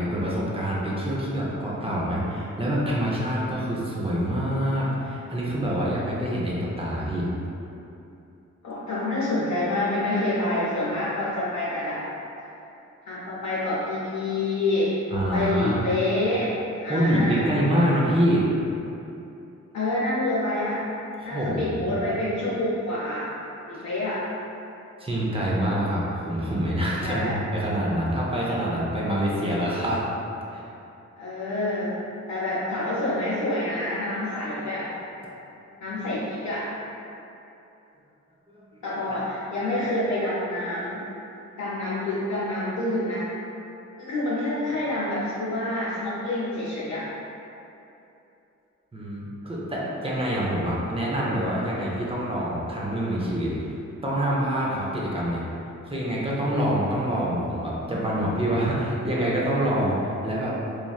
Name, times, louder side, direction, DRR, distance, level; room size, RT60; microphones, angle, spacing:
voice 1, 0.0-7.3 15.1-15.8 16.9-18.5 21.2-22.0 23.7-23.8 25.0-30.0 30.5-30.6 38.5-38.6 39.1-39.2 48.9-53.8 54.0-55.4 55.8-60.5, equal, 20° right, -6 dB, 0.6 m, -26 dB
voice 2, 8.6-12.0 13.1-16.5 16.8-17.6 19.7-20.8 21.2-23.3 23.7-24.2 27.0-27.4 31.2-32.0 32.3-34.9 35.8-36.6 38.8-41.0 41.5-43.3 44.0-47.1, left 1 dB, 70° left, -9 dB, 0.6 m, -27 dB
3.2 x 2.4 x 2.3 m, 2.8 s
cardioid pair, 65°, 29 cm